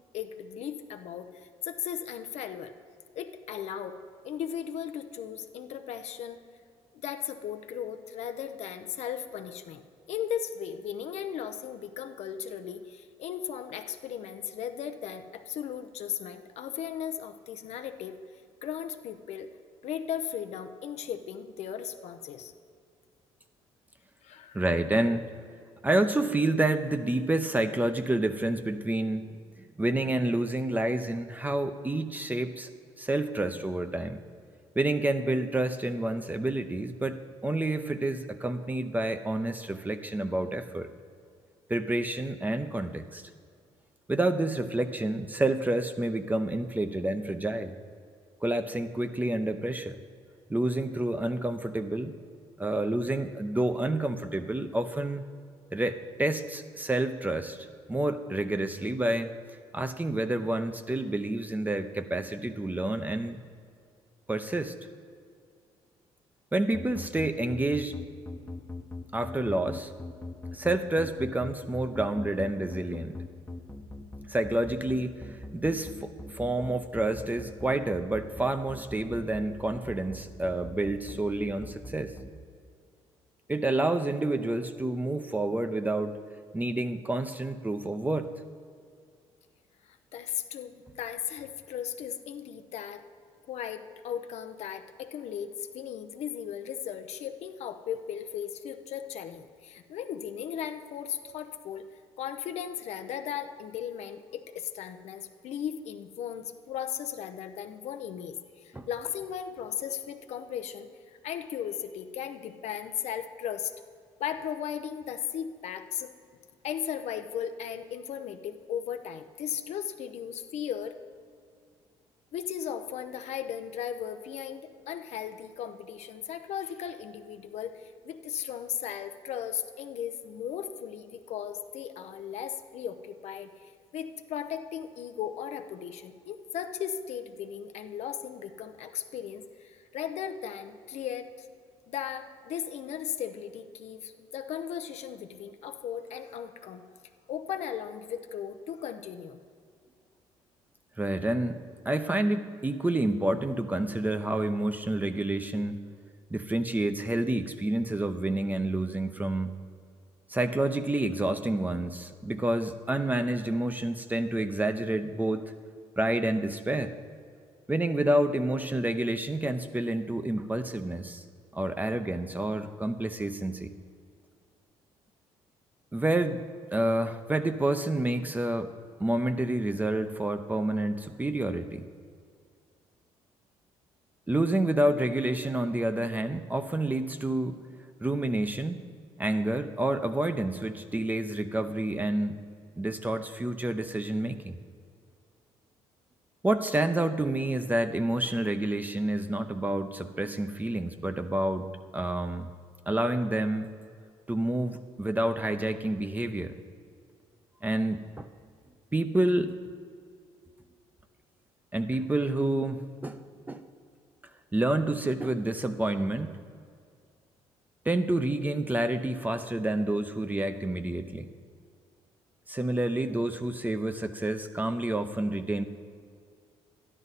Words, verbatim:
It believed about success and failure. It allowed individual to choose interpretation that support growth rather than self-punishment. In this way, winning and losing become culturally informed experiments rather than absolute judgment. Awareness of this narrative grants people greater freedom in shaping their responses. Right, and I also feel that the deepest psychological difference between winning and losing lies in how each shapes self trust over time. Winning can build trust in one's abilities, but only if it is accompanied by honest reflection about effort, preparation, and context. Without this reflection, self trust may become inflated and fragile, collapsing quickly under pressure. Losing through uncomfortable, uh, losing though uncomfortable, often re- tests self trust more rigorously by asking whether one still believes in their capacity to learn and persist. When people stay engaged after loss, self trust becomes more grounded and resilient. Psychologically, this f- form of trust is quieter but far more stable than confidence uh, built solely on success. It allows individuals to move forward without needing constant proof of worth. That's true. That self trust is indeed that quiet outcome that accumulates beneath visible results, shaping how people face future challenge. When winning reinforces thoughtful confidence rather than entitlement, it strengthens belief in one's process rather than one image. Losing when processed with compression and curiosity can deepen self trust by providing the setbacks and survival and informative over time. This trust reduces fear, which is often the hidden driver behind unhealthy competition. Psychological individual with strong self-trust engage more fully because they are less preoccupied with protecting ego or reputation. In such a state, winning and losing become experience rather than threats. That this inner stability keeps the conversation between effort and outcome open along with growth to continue. Right, and I find it equally important to consider how emotional regulation differentiates healthy experiences of winning and losing from psychologically exhausting ones, because unmanaged emotions tend to exaggerate both pride and despair. Winning without emotional regulation can spill into impulsiveness or arrogance or complacency, where uh, where the person makes a momentary result for permanent superiority. Losing without regulation, on the other hand, often leads to rumination, anger, or avoidance, which delays recovery and distorts future decision making. What stands out to me is that emotional regulation is not about suppressing feelings, but about um, allowing them to move without hijacking behavior. And people and people who learn to sit with disappointment tend to regain clarity faster than those who react immediately. Similarly, those who savor success calmly often retain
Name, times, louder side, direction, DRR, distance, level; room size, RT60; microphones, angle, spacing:
voice 1, 0.1-2.7 3.1-4.0 4.2-6.4 6.9-9.8 10.1-18.2 18.6-19.5 19.8-22.5 24.2-24.6 89.9-93.0 93.5-101.9 102.2-108.3 108.6-113.7 114.2-116.1 116.6-120.9 122.3-133.5 133.9-141.3 141.9-146.8 147.3-149.4, left 9 dB, 70° left, 8 dB, 0.7 m, -36 dB
voice 2, 24.5-25.3 25.8-29.3 29.6-32.7 33.0-34.2 34.8-40.9 41.7-43.2 44.1-47.8 48.4-50.0 50.5-52.2 52.6-55.2 55.7-59.3 59.7-63.4 64.3-64.7 66.5-67.9 69.1-69.9 70.5-73.2 74.3-82.1 83.5-86.2 86.5-88.4 108.7-108.9 151.0-155.8 156.3-159.6 160.3-165.4 166.0-166.9 167.7-171.2 171.5-173.7 175.9-176.4 176.7-178.7 179.0-181.9 184.3-187.6 188.0-188.8 189.2-192.4 192.8-194.6 196.4-202.5 202.9-203.7 204.3-206.5 207.6-208.3 208.9-209.6 211.7-213.2 213.5-213.6 214.5-216.3 217.8-221.3 222.5-225.6, right 1 dB, 15° right, 9 dB, 0.7 m, -29 dB
sound 1, 66.7-82.3, left 2 dB, 20° left, 0.9 m, -40 dB
12.5 x 11.0 x 4.1 m, 2.2 s
supercardioid pair, 80°, 12 cm